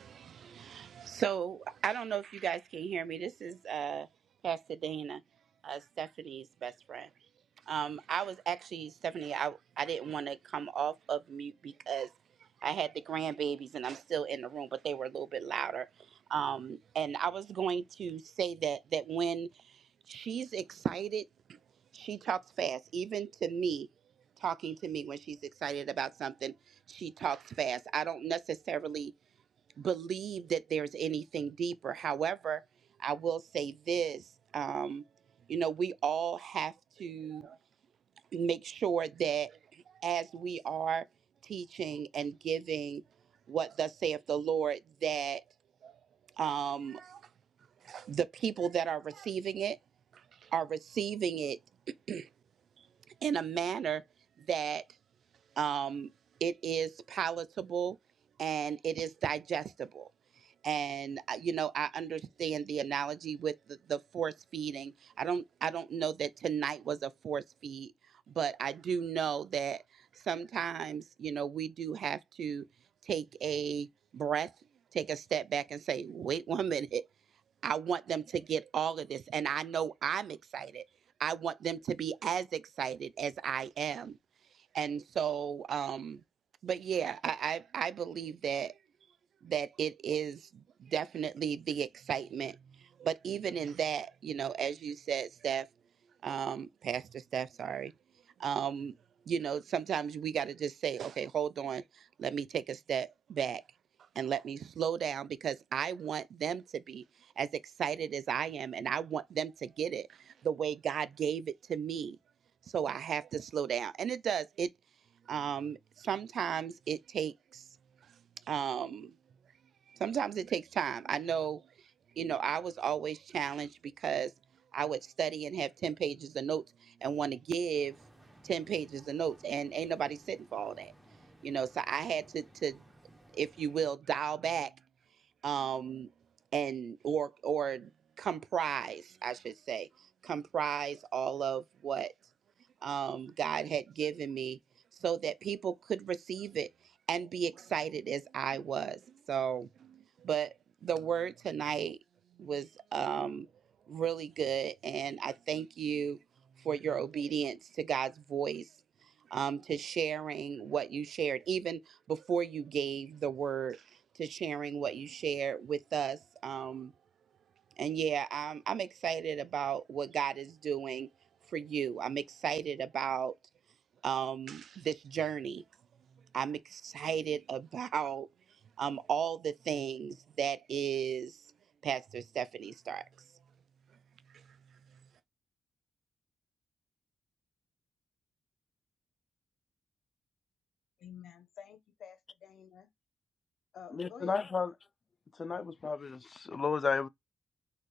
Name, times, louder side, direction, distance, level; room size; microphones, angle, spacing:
voice 1, 0.0-4.1 4.4-5.2 5.6-7.1 7.7-12.1 12.6-15.9 16.3-19.5 20.1-21.2 21.9-23.9 24.4-26.5 26.9-29.1 29.8-32.6 33.0-35.0 35.5-37.6 38.3-41.1 41.4-43.0 43.5-45.4 45.8-45.9 46.4-47.2 47.8-49.8 50.4-51.6 52.1-52.3 53.2-54.0 54.4-54.8 55.6-56.1 56.4-58.0 58.4-60.1 60.6-67.9 68.3-69.8 70.2-72.6 73.0-73.9 74.1-74.5 74.9-77.1 77.6-80.8 81.2-84.2 84.7-86.2 86.6-88.8 89.4-92.6 93.0-95.7 96.2-97.9 98.4-98.9 99.3-103.6 104.2-107.0 107.4-112.2 112.7-114.7 115.3-117.6 118.5-119.1 120.0-121.6 122.2-124.3 124.7-128.0 128.4-130.9 131.4-132.8 133.3-134.7 135.4-136.1 136.5-137.9 138.2-139.9 140.2-142.1 142.8-144.6 145.0-146.7 147.1-150.5 150.8-152.0 152.4-153.5 153.9-156.2 156.6-158.7 159.3-163.8 164.2-166.9 167.8-171.1 171.5-173.3 174.0-175.6 176.3-178.3 178.8-181.4 181.8-183.0, right 8 dB, 70° right, 0.4 m, -34 dB
sound 1, 127.7-133.8, right 1 dB, 15° right, 1.3 m, -60 dB
voice 2, 191.0-192.9 193.7-194.6, left 8 dB, 85° left, 0.7 m, -51 dB
voice 3, 193.9-194.7 195.4-197.1, left 5 dB, 40° left, 0.4 m, -33 dB
4.1 x 4.0 x 3.1 m
cardioid pair, 120°, 0 cm